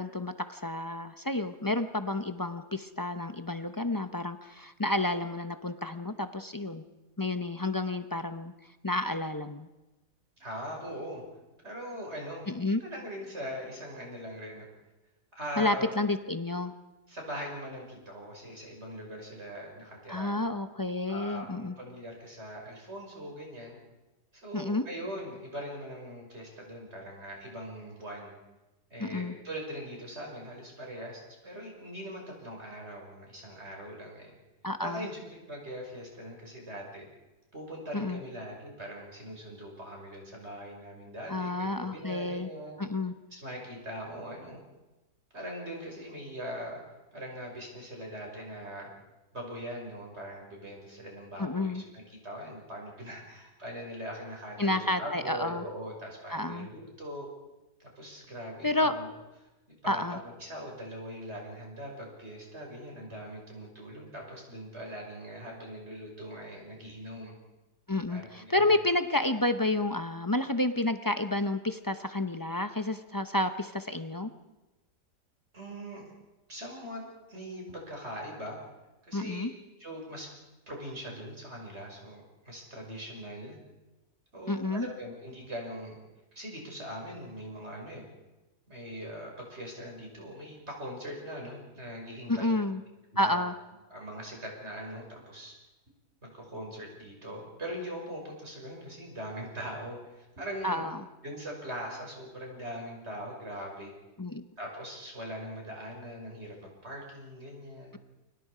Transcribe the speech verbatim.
Tumatak sa sa'yo, meron pa bang ibang pista ng ibang lugar na parang naalala mo na napuntahan mo tapos iyon, ngayon, eh, hanggang ngayon parang naaalala mo? Ah, oo. Pero ano, dito Mm. lang rin sa isang ano lang rin, Malapit ah lang din sa inyo? sa bahay naman ng tito ko kasi sa ibang lugar sila nakatira. Ah, okey, Ah, kung mm. pamilyar ka sa Alfonso, ganyan. So Mm. ayun, iba rin naman ang piyesta dun parang, ah, ibang buwan. Eh, Mm. tulad rin dito sa'min halos parehas pero hindi naman tatlong araw, mga isang araw lang, eh. Oo. Nakaka-enjoy din mag, ah, fiesta nun kasi dati pupunta rin kami Mm. lagi parang sinusundo pa kami dun sa bahay namin dati Ah, gabi-gabi na, okey, ganyan. mm. Ta's makikita mo ano, parang dun kasi may, ah, parang, ah, business sila dati na babuyan 'no, parang nagbebenta sila ng baboy. So, Mm. nakikita ko 'yan kung paano pina paano nila kinakatay yung Kinakatay, oo. baboy, oo, tapos paano Oo. niluluto. Tapos grabe Pero parang parang oo. parang isa o dalawa yung laging handa 'pag piyesta, ganyan. Ang daming tumutulong tapos dun pa laging, ah, habang nagluluto nga, eh, nag-iinom, Mm, parang pero may gano'n. pinagkaiba ba yung, ah, malaki ba yung pinagkaiba nung pista sa kanila kaysa sa sa pista sa inyo? Hmm, somewhat may pagkakaiba kasi Mm. medyo mas probinsya dun sa kanila so mas tradisyonal. So, alam mo Mm. yun, hindi gaanong kasi dito sa amin may mga ano, eh, may, ah, 'pag fiesta na dito may pa-concert na 'no, nag-i-invite Mm, mga, oo. ah, mga sikat na ano tapos magko-concert dito. Pero hindi ako pumupunta sa gano'n kasi ang daming tao. Parang Oo. dun sa plaza sobrang daming tao, grabe. Mm. Tapos wala ng madaanan, ang hirap mag-parking, ganyan.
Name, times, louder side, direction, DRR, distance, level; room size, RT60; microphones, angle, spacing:
voice 1, 0.0-6.8 7.2-8.5 8.8-9.7 12.5-12.8 15.6-16.7 20.1-21.7 24.5-24.8 29.0-29.3 34.6-35.0 37.9-38.2 41.3-42.5 42.8-43.1 51.4-51.8 54.6-55.6 56.3-56.7 58.6-59.0 59.9-60.2 67.9-74.3 79.1-79.5 84.5-84.9 92.3-92.8 93.2-93.5 100.6-101.0 104.2-104.4, left 2 dB, 30° left, 9 dB, 0.3 m, -30 dB
voice 2, 10.4-11.2 11.6-12.5 12.8-14.7 15.3-15.9 17.1-20.5 21.1-23.8 24.3-28.3 28.9-34.3 34.8-37.1 37.5-42.8 43.3-44.6 45.3-46.8 47.1-48.9 49.3-57.3 57.8-59.1 59.8-67.3 68.1-68.7 75.5-76.0 76.5-77.0 77.3-78.6 79.0-79.5 79.8-80.3 80.7-83.6 84.3-86.0 86.3-88.0 88.7-92.5 93.1-93.4 93.9-95.5 96.2-100.8 101.2-103.9 104.6-108.0, equal, 35° right, 0 dB, 6.2 m, -41 dB
29.0 x 23.5 x 5.0 m, 1.1 s
omnidirectional pair, 1.9 m